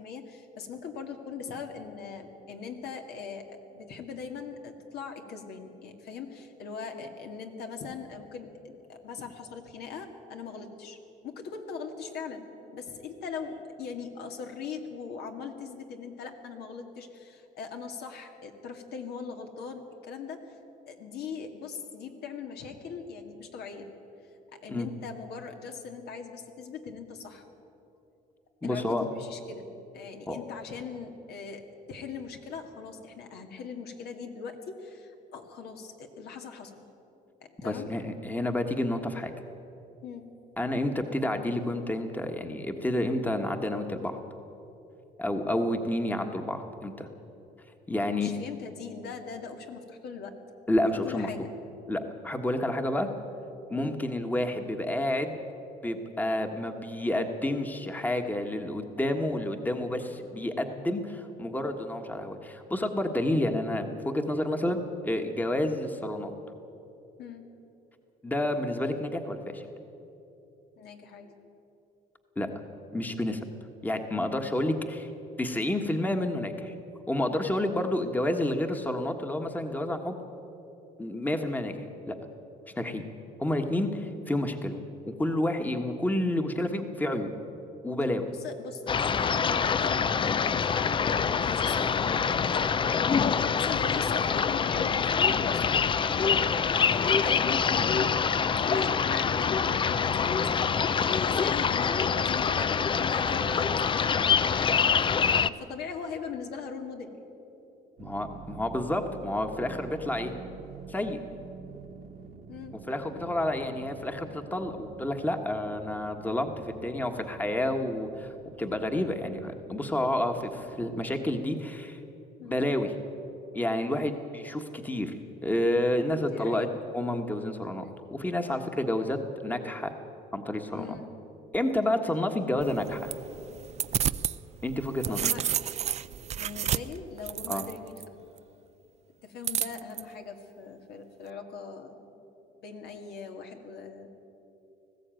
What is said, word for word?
بالمية، بس ممكن برضو تكون بسبب ان ان انت بتحب دايما تطلع الكسبان، يعني فاهم اللي هو ان انت مثلا ممكن مثلا حصلت خناقه انا ما غلطتش، ممكن تكون انت ما غلطتش فعلا، بس انت لو يعني اصريت وعمال تثبت ان انت لا انا ما غلطتش، انا الصح، الطرف التاني هو اللي غلطان، الكلام ده دي بص دي بتعمل مشاكل يعني مش طبيعيه، ان انت مم. مجرد جاست ان انت عايز بس تثبت ان انت صح. بص العلاقات ما هو بتمشيش كده، يعني انت هو- عشان آه، تحل مشكله خلاص احنا هنحل المشكله دي دلوقتي، آه، خلاص اللي حصل حصل، آه، بس تمام. ه- هنا بقى تيجي النقطة في حاجة. مم. أنا إمتى ابتدي أعديلك وإمتى إمتى يعني ابتدي إمتى نعدي أنا وأنت لبعض، أو أو اتنين يعدوا لبعض إمتى مش يعني. فهمت دي، ده ده ده اوبشن مفتوح طول الوقت لا في مش كل أوبشن مفتوح. حاجه. لا أحب أقول لك على حاجة بقى. ممكن الواحد بيبقى قاعد، بيبقى ما بيقدمش حاجة للي قدامه، واللي قدامه بس بيقدم، مجرد ان هو مش على هواه. بص اكبر دليل يعني انا في وجهة نظري مثلا آه، جواز الصالونات مم. ده بالنسبة لك ناجح ولا فاشل؟ ناجح عادي. لا مش بنسب. يعني ما اقدرش اقول لك تسعين في المية منه ناجح، وما اقدرش اقول لك برضو الجواز اللي غير الصالونات اللي هو مثلا جواز عن حب مية في المية ناجح. لا مش ناجحين. هما الاثنين فيهم مشاكلهم، وكل واحد وكل مشكله فيهم فيه عيوب وبلاوي. بص بص بص يعني انا معاك في النقطه ان في جواز الصالونات مثلا، مثلا جواز الصالونات ممكن يبقى فيه مثلا يعني حاجتين مهمين، لازم انا من من دلوقتي اركز عليهم. مثلا انا دلوقتي آه، واحده انا بحبها وبحبها، ف- فطبيعي هو هيبقى بالنسبه لها رول موديل. ما هو ما هو بالظبط، ما هو في الاخر بيطلع ايه؟ سيء. وفي الاخر بتاخد على يعني هي في الاخر بتطلق وبتقول لك لا انا اتظلمت في الدنيا وفي الحياه و... وبتبقى غريبه يعني. بص هو في في المشاكل دي بلاوي. يعني الواحد بيشوف كتير آه، ناس دي اتطلقت حقيقه. وهم متجوزين صالونات، وفي ناس على فكره جوازات ناجحه عن طريق الصالونات. امم امتى بقى تصنفي الجوازه ناجحه انت في وجهه لو هما، نظرك؟ بالنسبه لي لو هما اه قادرين يتفاهموا، التفاهم ده اهم حاجه في في, في العلاقه بين اي واحد و-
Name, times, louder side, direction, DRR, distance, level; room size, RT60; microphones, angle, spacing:
voice 1, 0.0-11.0 11.2-20.6 20.9-23.9 24.5-27.4 28.6-29.7 29.9-31.6 31.9-36.8 37.4-37.9 40.0-40.3 48.1-50.3 50.8-51.5 53.8-54.0 67.2-67.4 70.8-71.3 88.4-95.6 96.0-98.2 98.6-107.2 112.5-112.7 122.4-122.6 126.1-126.7 127.8-127.9 130.7-131.1 135.1-135.4 136.4-138.2 139.2-142.0 142.6-144.1, left 6 dB, 70° left, 4 dB, 2.2 m, -41 dB
voice 2, 28.6-29.1 30.3-30.4 37.6-39.3 40.6-44.2 45.2-47.1 47.9-48.3 50.7-51.3 51.9-53.1 53.7-55.4 55.8-66.3 68.2-69.6 72.4-72.5 72.9-73.4 73.8-75.1 75.4-76.7 77.1-80.2 81.0-82.2 82.8-83.0 83.4-87.3 87.8-88.3 108.0-110.3 110.9-111.2 112.9-118.3 118.6-122.0 122.4-122.9 123.5-125.2 125.4-126.7 126.9-129.9 130.3-131.0 131.5-133.1 134.6-135.3 137.5-137.7, left 1 dB, 10° left, 5 dB, 1.4 m, -29 dB
sound 1, 88.9-105.5, left 6 dB, 30° left, 0.5 m, -25 dB
sound 2, 108.0-121.1, right 5 dB, 65° right, 1.5 m, -47 dB
sound 3, 132.6-134.4 134.7-138.0 139.4-140.0, right 10 dB, 40° right, 0.5 m, -30 dB
20.0 x 15.0 x 9.1 m, 2.9 s
cardioid pair, 110°, 17 cm